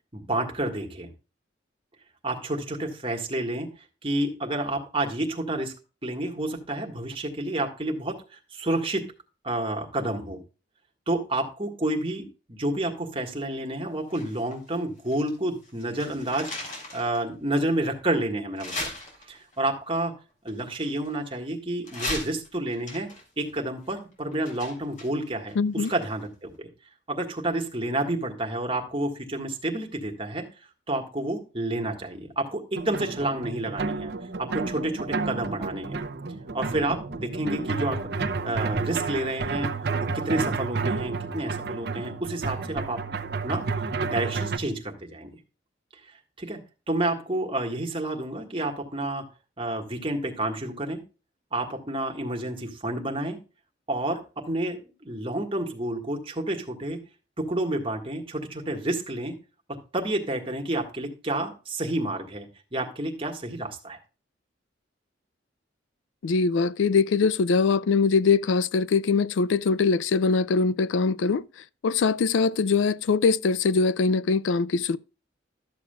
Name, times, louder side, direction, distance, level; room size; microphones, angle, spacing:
voice 1, 0.1-1.1 2.2-3.7 4.0-5.7 6.0-8.2 8.5-9.1 9.4-10.4 11.1-16.5 16.9-18.9 19.3-20.1 20.4-23.1 23.4-26.7 27.1-30.5 30.9-34.1 34.4-36.0 36.5-38.0 38.4-39.7 40.0-43.0 43.4-43.6 44.0-45.4 46.4-46.6 46.9-49.3 49.6-51.0 51.5-53.4 53.9-57.0 57.4-59.3 59.7-64.0, right 1 dB, 30° right, 1.7 m, -29 dB
sound 1, 14.1-15.4 15.6-17.2 17.7-17.8 18.6-19.6 20.5-21.4 21.8-26.3 26.5-26.6, left 2 dB, 45° left, 3.1 m, -38 dB
voice 2, 25.6-25.9 66.2-71.4 71.8-75.0, left 4 dB, 80° left, 0.4 m, -22 dB
sound 2, 32.8-44.6, right 4 dB, 60° right, 0.8 m, -31 dB
12.5 x 7.3 x 2.3 m
head